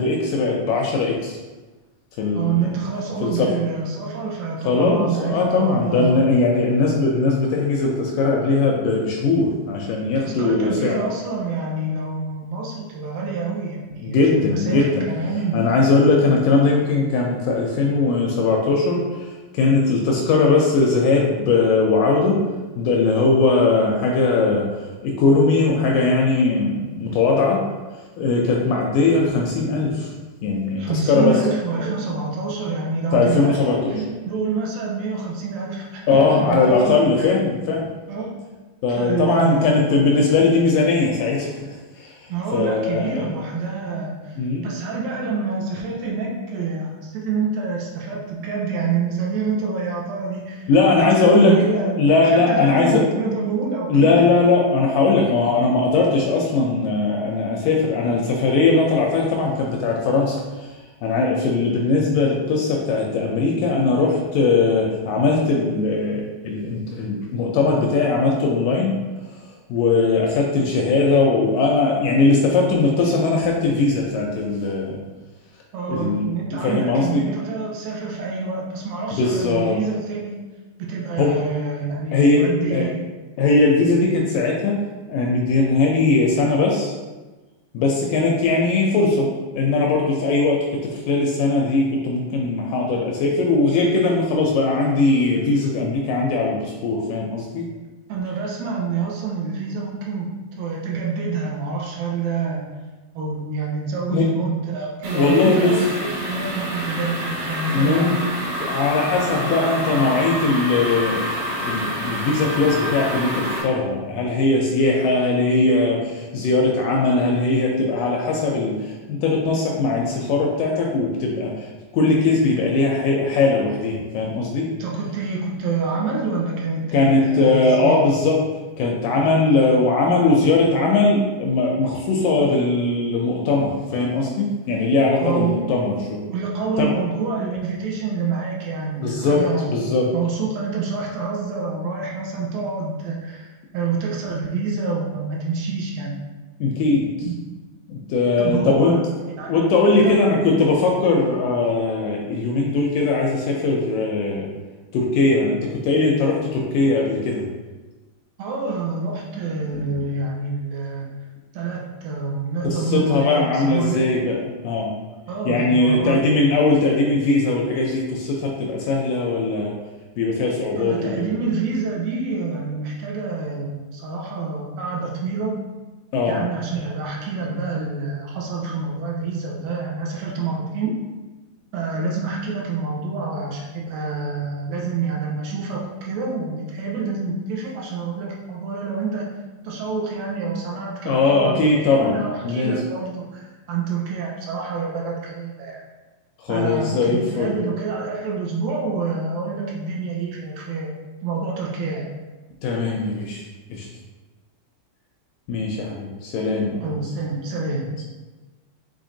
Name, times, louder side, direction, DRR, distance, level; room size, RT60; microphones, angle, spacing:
voice 1, 0.0-1.4 2.2-2.7 3.2-3.5 4.7-11.0 14.0-15.0 15.5-19.3 19.5-22.4 22.8-24.6 25.0-27.6 28.2-30.1 30.4-31.3 33.1-33.9 36.1-37.9 38.8-41.6 42.0-42.1 42.5-43.3 44.4-44.7 50.7-51.5 52.0-53.0 53.9-60.7 61.0-68.9 69.7-75.0 75.9-76.4 76.6-77.2 79.1-79.8 81.2-81.4 82.1-82.9 83.4-84.8 85.1-86.9 87.7-89.3 89.5-97.7 104.1-104.3 105.1-105.8 107.7-108.2 108.6-111.3 111.6-121.7 121.9-124.7 126.9-128.4 128.8-136.2 136.8-136.9 139.0-139.4 139.7-140.1 146.6-147.1 147.9-149.0 149.5-154.5 154.9-157.5 159.7-160.0 162.6-164.9 165.5-169.7 170.2-171.3 176.1-176.4 191.1-192.8 196.4-197.6 202.6-203.4 203.7-203.9 205.5-206.9, left 3 dB, 80° left, 0 dB, 2.0 m, -19 dB
voice 2, 2.3-6.3 10.2-15.6 30.8-37.3 38.1-38.3 39.0-39.9 42.3-54.2 75.7-80.3 80.8-83.0 88.5-88.6 98.1-102.6 103.1-108.1 124.8-128.0 135.2-135.6 136.3-139.7 140.1-146.1 147.3-147.4 148.4-149.5 149.9-150.5 158.4-161.1 161.5-164.0 165.3-166.3 170.8-175.5 176.3-180.9 181.7-189.3 189.6-195.8 196.5-200.9 201.2-202.1 206.8-207.8, right 4 dB, 85° right, -2 dB, 2.5 m, -27 dB
sound 1, 105.0-113.6, right 1 dB, 65° right, 2.7 m, -28 dB
6.3 x 3.1 x 2.7 m, 1.2 s
omnidirectional pair, 4.2 m